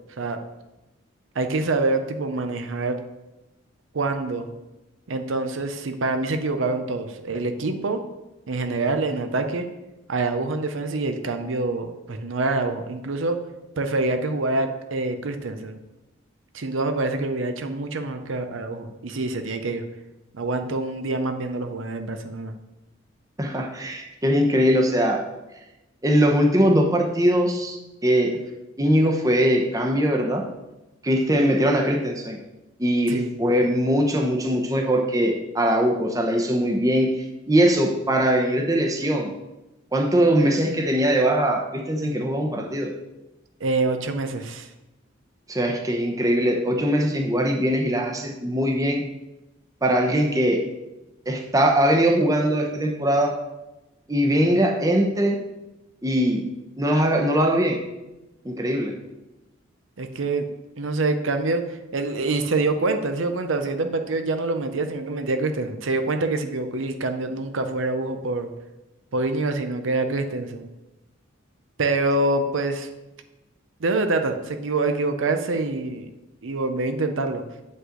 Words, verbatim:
O sea, hay que saber, tipo, manejar cuándo. Entonces, si para mí se equivocaron todos, el equipo en general en ataque, Araujo en defensa y el cambio, pues no era Araujo. Incluso preferiría que jugara eh, Christensen. Sin duda me parece que lo hubiera hecho mucho mejor que Araujo. Y sí, se tiene que ir. No aguanto un día más viéndolo jugar en el Barcelona. Es increíble, o sea, en los últimos dos partidos, eh, Íñigo fue cambio, ¿verdad? Christen, metieron a Christensen y Sí, fue mucho, mucho, mucho mejor que Araujo, o sea, la hizo muy bien. Y eso, para venir de lesión, ¿cuántos meses que tenía de baja Christensen que no jugaba un partido? eh, ocho meses. O sea, es que increíble, ocho meses sin jugar y vienes y las haces muy bien para alguien que está, ha venido jugando esta temporada y venga, entre y no, las haga, no lo haga bien. Increíble. Es que, no sé, el cambio, él, y se dio cuenta, él se dio cuenta, los siguientes partidos ya no lo metía, sino que metía a Christensen. Se dio cuenta que se equivocó y el cambio nunca fue Araujo por, por Íñigo, sino que era Christensen. Pero, pues, de eso se trata, se equivo- equivocarse y, y volver a intentarlo.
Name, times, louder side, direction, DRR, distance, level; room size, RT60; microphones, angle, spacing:
voice 1, 1.3-3.0 3.9-4.5 5.1-8.0 8.5-9.7 10.1-13.4 13.8-15.8 16.5-19.8 20.3-22.5 33.1-33.3 43.6-44.7 60.0-60.5 60.8-68.5 69.1-70.7 71.8-72.9 73.8-76.1 76.4-77.4, right 2 dB, 80° right, 7 dB, 0.7 m, -26 dB
voice 2, 23.4-25.2 26.0-28.4 28.8-30.4 31.0-32.4 32.8-33.1 33.4-37.1 37.5-39.3 39.9-42.9 45.5-49.0 49.8-50.6 51.3-53.4 54.1-55.4 56.0-56.5 56.8-57.8 58.4-58.9, equal, 15° right, 2 dB, 0.8 m, -21 dB
8.0 x 5.4 x 3.8 m, 0.98 s
head